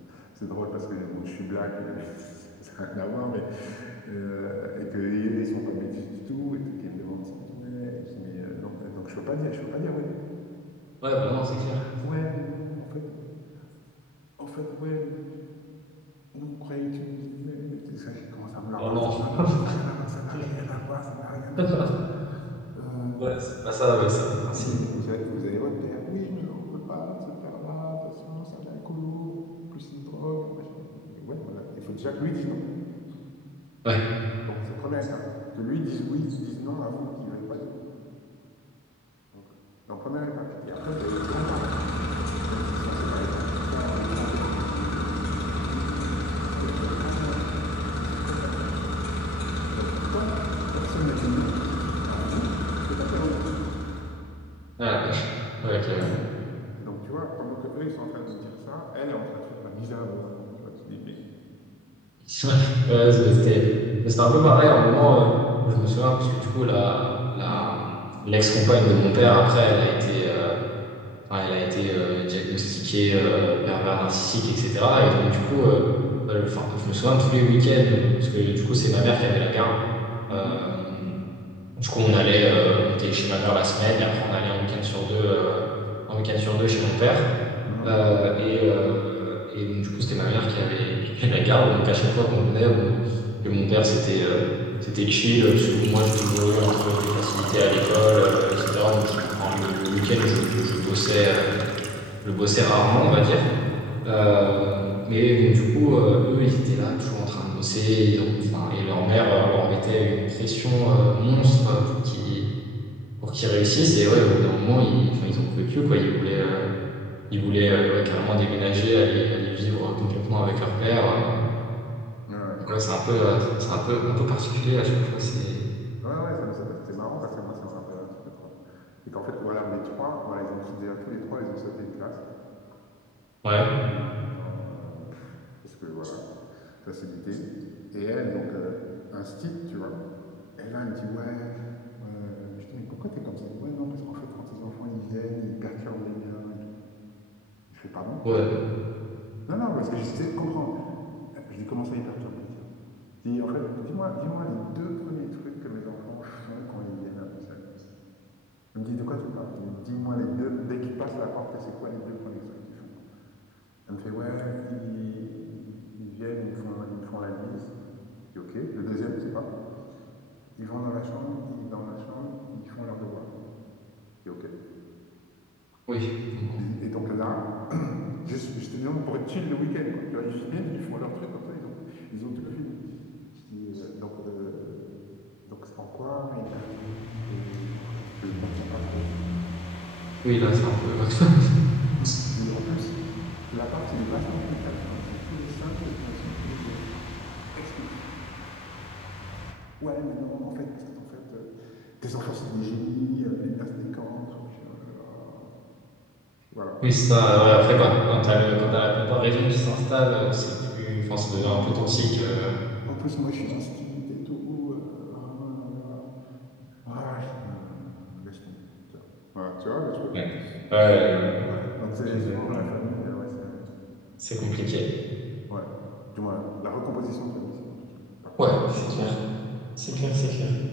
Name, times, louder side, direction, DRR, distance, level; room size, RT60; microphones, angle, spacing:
voice 1, 0.1-10.1 11.8-13.3 14.4-15.2 16.3-22.5 22.7-23.3 24.5-29.4 29.7-32.6 34.5-35.3 35.5-37.8 39.3-39.4 39.9-41.7 42.5-45.2 45.6-46.2 46.4-47.4 48.0-48.6 49.7-50.4 50.7-51.7 52.1-52.6 52.9-53.4 56.0-56.3 56.8-61.2 62.9-63.0 66.0-66.1 67.5-67.7 80.3-80.6 87.7-87.9 97.6-97.7 104.1-104.3 122.3-122.6 126.0-128.1 128.4-132.2 133.8-135.4 135.6-137.5 137.9-138.8 139.1-140.0 140.6-141.7 142.0-146.6 147.7-148.2 149.5-150.9 151.3-152.5 153.2-157.6 158.7-162.9 163.9-167.6 168.3-169.5 170.6-173.3 174.3-174.5 176.6-178.0 178.3-182.8 183.5-184.9 185.4-186.7 187.3-189.1 192.0-196.8 197.6-198.0 199.8-205.5 206.5-206.8 207.3-207.4 208.6-208.8 211.4-212.0 212.9-216.1 216.8-218.6 218.9-219.1 219.3-220.6 221.5-223.7 224.7-224.9 225.5-225.8 226.1-227.6 228.2-228.4 229.9-230.1, left 1 dB, 85° left, 2 dB, 0.9 m, -33 dB
voice 2, 11.0-11.8 18.8-19.5 20.3-20.8 21.6-21.9 23.2-23.4 23.6-24.7 33.8-34.0 54.8-55.3 55.6-56.1 62.3-63.7 64.0-65.3 65.6-67.9 68.2-70.5 71.3-75.9 76.3-79.8 80.3-81.2 81.8-85.7 86.1-87.2 87.8-94.5 94.8-101.5 102.2-103.4 104.0-112.5 113.2-116.7 117.3-121.5 122.7-125.7 133.4-133.7 148.2-148.5 175.9-176.6 190.2-191.6 192.0-192.2 206.8-212.6 220.1-220.2 220.7-221.5 222.1-222.6 224.2-224.9 228.4-229.2 229.8-230.5, equal, 25° right, -1 dB, 1.1 m, -21 dB
sound 1, 40.7-54.1, left 1 dB, 50° left, 1.2 m, -29 dB
Engine / Trickle dribble / Fill (with liquid), 94.7-106.7, right 4 dB, 70° right, 0.6 m, -34 dB
sound 2, 186.4-199.5, left 2 dB, 25° left, 0.5 m, -36 dB
14.0 x 7.5 x 3.4 m, 2.4 s
head